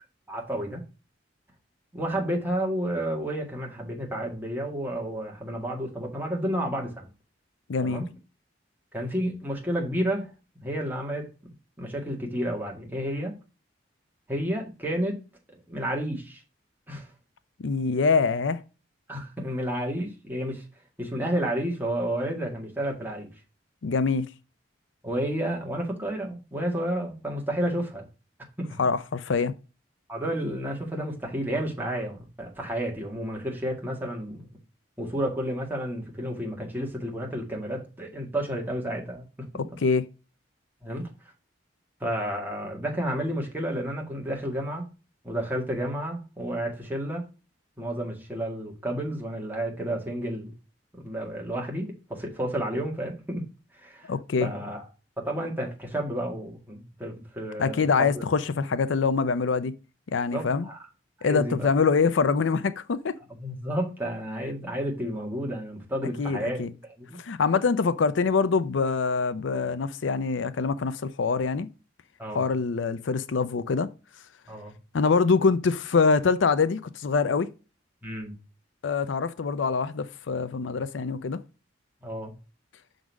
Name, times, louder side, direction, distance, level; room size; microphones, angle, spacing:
voice 1, 0.3-0.8 1.9-7.1 7.8-8.1 8.9-10.3 10.6-11.3 11.8-13.3 14.3-15.2 15.7-16.4 16.9-17.1 19.1-20.6 21.0-23.3 25.0-28.0 28.6-28.8 30.1-34.5 35.0-39.6 40.8-41.1 42.0-44.9 45.2-47.2 47.8-50.5 51.0-53.5 53.7-54.1 54.4-54.8 55.2-57.8 58.1-58.2 60.3-60.8 61.2-61.7 63.4-67.2 72.2-72.5 74.5-74.7 78.0-78.4 82.0-82.3, right 1 dB, 10° right, 1.9 m, -31 dB
voice 2, 7.7-8.0 17.6-18.6 23.8-24.3 28.8-29.5 39.5-40.0 54.1-54.5 57.6-59.7 60.1-60.7 61.2-63.1 66.2-66.7 67.2-71.7 72.3-73.9 74.9-77.5 78.8-81.4, left 5 dB, 80° left, 0.5 m, -24 dB
6.2 x 4.0 x 4.6 m
head